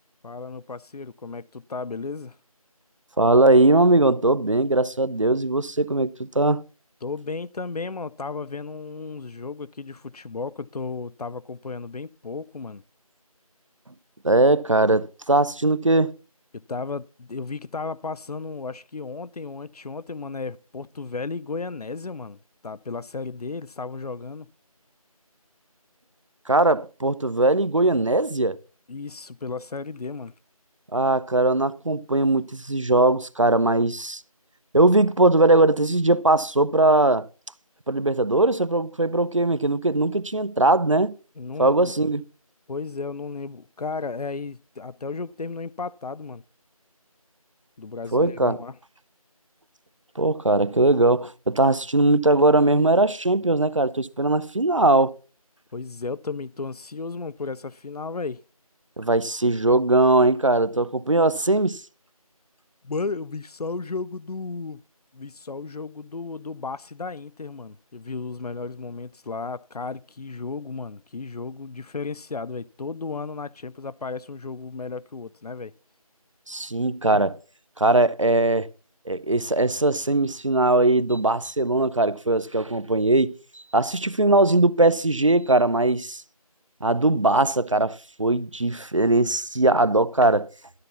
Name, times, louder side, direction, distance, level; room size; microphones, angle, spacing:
voice 1, 0.2-2.4 7.0-12.8 16.5-24.5 28.9-30.3 41.4-41.9 42.7-46.4 47.8-48.8 55.7-58.4 62.8-64.8 65.1-75.7, left 4 dB, 90° left, 0.5 m, -34 dB
voice 2, 3.2-6.6 14.2-16.1 26.5-28.6 30.9-34.2 34.7-37.3 37.9-41.2 41.6-42.2 48.1-48.6 50.2-55.2 59.0-61.8 76.5-77.4 77.8-78.7 79.1-86.2 86.8-90.5, right 2 dB, 55° right, 0.6 m, -20 dB
13.0 x 5.7 x 7.0 m
figure-of-eight pair, 180°, 19 cm